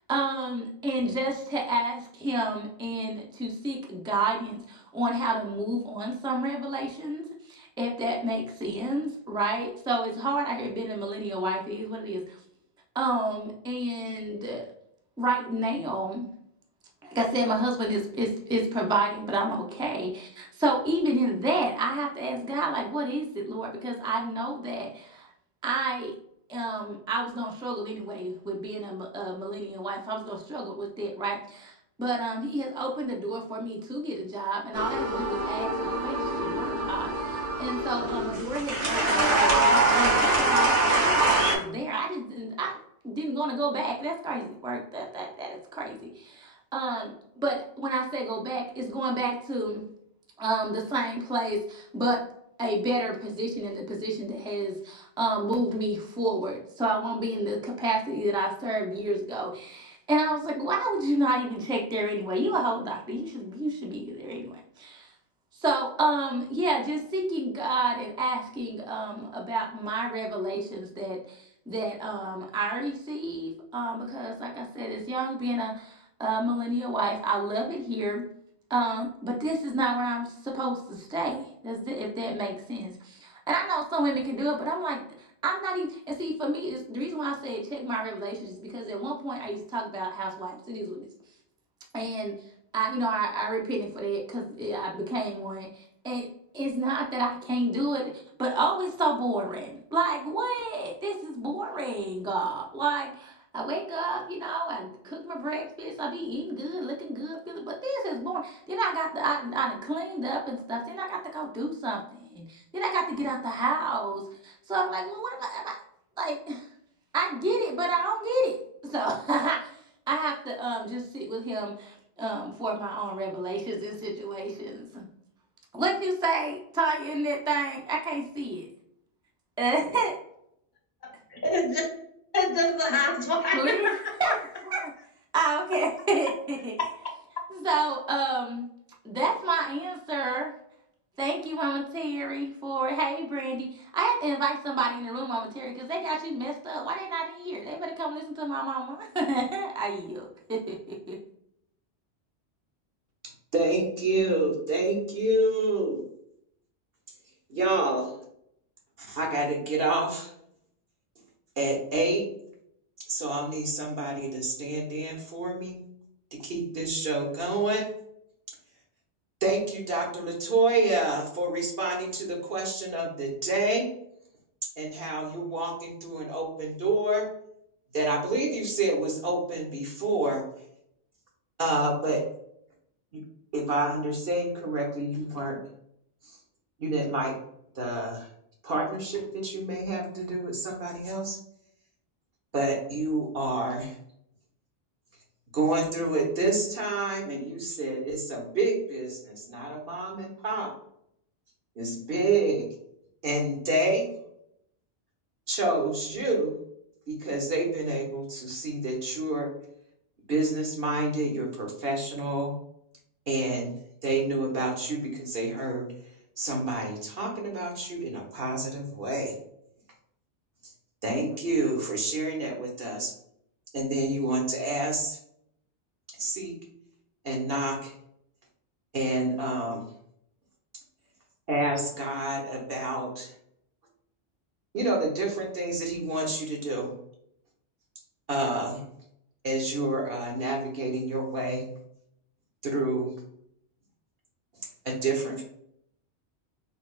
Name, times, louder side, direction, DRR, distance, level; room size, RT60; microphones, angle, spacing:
voice 1, 0.0-12.4 12.9-14.7 15.2-16.3 17.0-25.3 25.6-26.1 26.5-42.8 43.0-49.9 50.4-52.2 52.6-65.1 65.5-78.2 78.7-85.1 85.4-91.1 91.9-92.3 92.7-96.3 96.5-98.1 98.4-115.8 116.2-116.7 117.1-118.6 118.8-119.8 120.1-125.1 125.7-128.6 129.6-130.2 133.5-133.9 134.2-134.3 134.6-134.9 135.3-136.7 137.5-138.7 139.0-140.5 141.2-151.2, right 2 dB, 5° right, -1 dB, 0.4 m, -30 dB
sound 1, 34.7-41.5, right 2 dB, 90° right, 1.4 m, -24 dB
voice 2, 131.0-131.8 132.3-134.0 134.2-134.3, left 2 dB, 45° left, 0 dB, 1.2 m, -26 dB
voice 3, 153.5-156.0 157.5-158.1 159.0-160.3 161.6-162.2 163.1-165.8 166.3-167.9 169.4-173.9 174.8-177.3 177.9-180.4 181.6-182.2 183.1-183.2 183.5-185.6 186.8-187.3 187.7-188.3 188.6-191.4 192.5-193.9 195.5-200.7 201.8-202.7 203.2-204.1 205.5-206.5 207.1-209.5 210.3-212.5 213.3-213.7 214.0-215.9 216.4-219.3 221.0-223.1 223.7-225.2 226.2-226.6 227.2-227.9 228.9-229.8 231.5-233.3 234.7-236.9 238.3-238.8 239.4-241.7 242.6-243.1 244.8-245.4, right 2 dB, 60° right, 1 dB, 1.2 m, -28 dB
4.1 x 3.6 x 2.4 m, 0.71 s
omnidirectional pair, 1.1 m